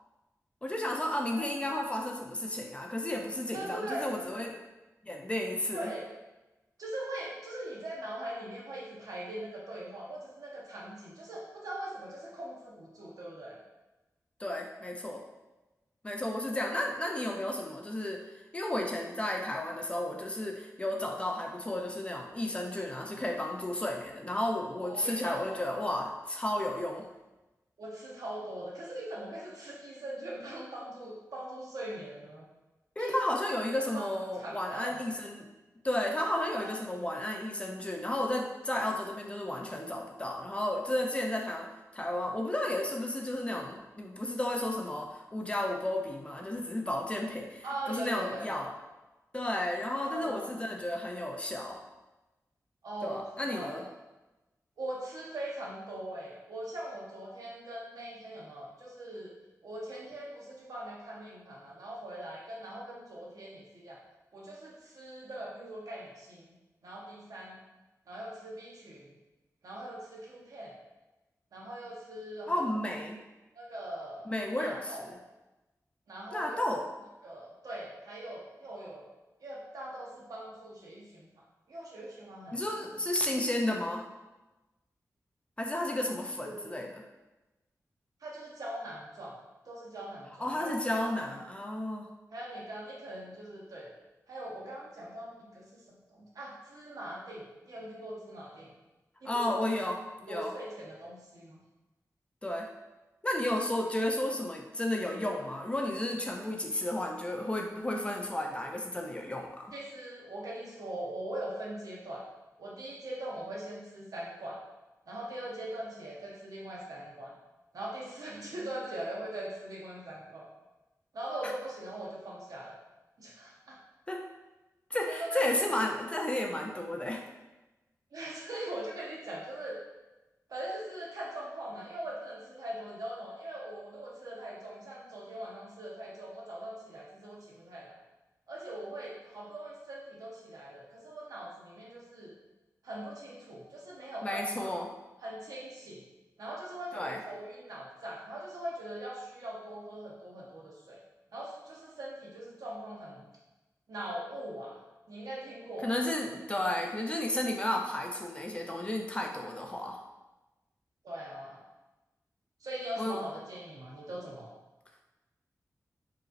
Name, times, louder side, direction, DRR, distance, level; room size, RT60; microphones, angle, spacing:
voice 1, 0.6-4.5 5.0-5.9 14.4-15.2 16.0-18.2 18.5-27.1 33.0-35.5 35.8-48.7 49.3-51.8 53.0-53.8 72.5-73.2 74.3-75.1 76.3-76.8 82.5-84.0 85.6-87.0 90.4-92.1 99.2-100.5 102.4-102.7 103.2-109.7 124.1-124.2 124.9-127.2 144.2-144.9 146.9-147.2 155.8-160.0 163.0-163.2, left 1 dB, 20° left, 1 dB, 0.4 m, -33 dB
voice 2, 3.5-4.6 5.7-6.1 6.8-13.6 24.8-25.4 27.8-32.5 33.0-33.1 33.9-34.1 34.4-35.1 36.6-36.7 47.6-48.7 49.9-50.5 52.8-53.8 54.8-59.3 59.6-64.0 64.3-66.5 66.8-67.6 68.1-69.1 69.6-70.7 71.5-72.6 73.5-75.1 76.1-76.6 77.2-79.1 79.4-82.6 86.4-86.8 88.2-89.4 89.6-91.3 92.3-93.9 94.3-98.7 99.2-99.6 100.3-101.6 109.7-112.2 112.6-114.6 115.1-117.4 117.7-120.5 121.1-122.7 123.2-123.8 125.1-125.6 128.1-129.8 130.5-137.9 138.5-142.3 142.8-144.8 145.2-146.0 146.4-151.0 151.3-153.2 153.9-154.8 155.1-155.9 161.0-161.6 162.6-164.6, right 1 dB, 75° right, -4 dB, 1.0 m, -41 dB
4.7 x 3.2 x 2.5 m, 1.1 s
wide cardioid pair, 140°, 6 cm